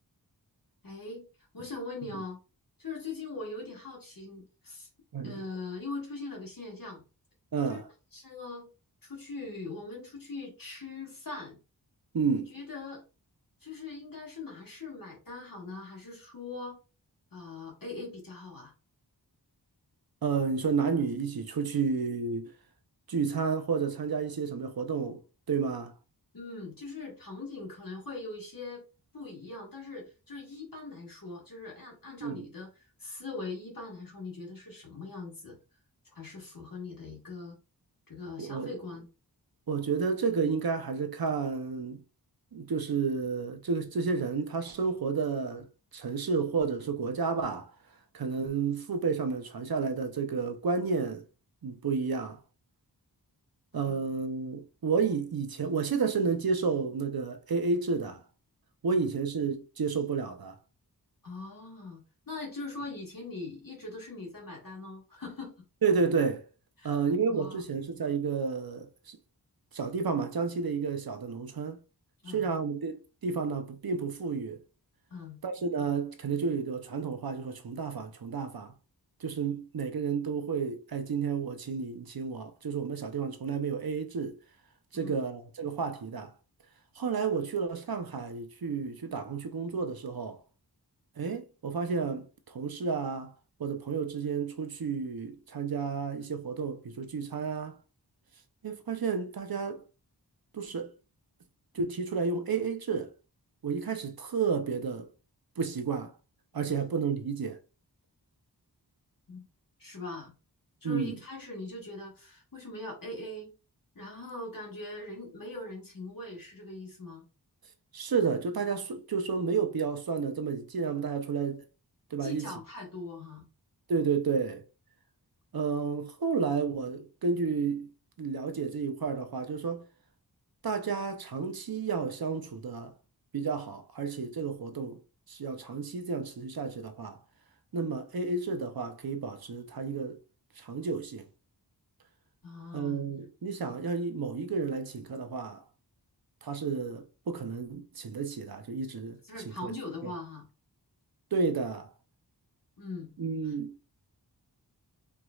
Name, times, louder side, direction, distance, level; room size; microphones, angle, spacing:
voice 1, 0.8-1.2 1.5-2.4 2.8-4.9 5.2-7.0 7.7-7.8 8.1-8.7 9.0-11.6 12.3-13.0 13.6-16.8 17.3-18.7 26.3-28.8 29.1-35.6 36.1-37.6 38.1-39.1 53.8-54.1 58.9-59.0 61.2-65.6 66.8-67.0 67.3-67.6 72.2-72.5 75.1-75.4 84.9-85.2 106.5-106.8 109.3-109.4 109.8-110.3 110.8-113.5 113.9-117.3 122.2-123.5 142.4-143.0 149.2-150.4 152.8-153.1 153.4-153.5, left 3 dB, 55° left, 1.6 m, -41 dB
voice 2, 7.5-7.9 12.1-12.5 20.2-22.5 23.1-25.2 25.5-25.9 32.2-32.5 38.4-38.7 39.7-42.0 42.5-45.7 45.9-47.7 48.1-51.2 51.6-52.4 53.7-58.2 58.8-60.6 65.8-66.4 66.8-69.2 69.7-71.8 72.3-74.6 75.4-78.7 79.2-84.4 84.9-86.3 87.0-90.4 91.2-93.3 93.6-97.8 98.6-99.8 100.5-100.9 101.7-103.1 103.6-105.1 105.6-106.1 106.5-107.6 110.8-111.2 117.9-121.6 122.1-122.5 123.9-124.6 125.5-127.9 128.2-129.8 130.6-132.9 133.3-135.0 135.3-137.2 137.7-140.2 140.6-141.3 142.7-145.6 146.4-149.2 149.6-149.7 151.3-151.9 153.2-153.8, right 5 dB, 60° right, 0.7 m, -31 dB
4.6 x 3.1 x 2.3 m
wide cardioid pair, 55°, 41 cm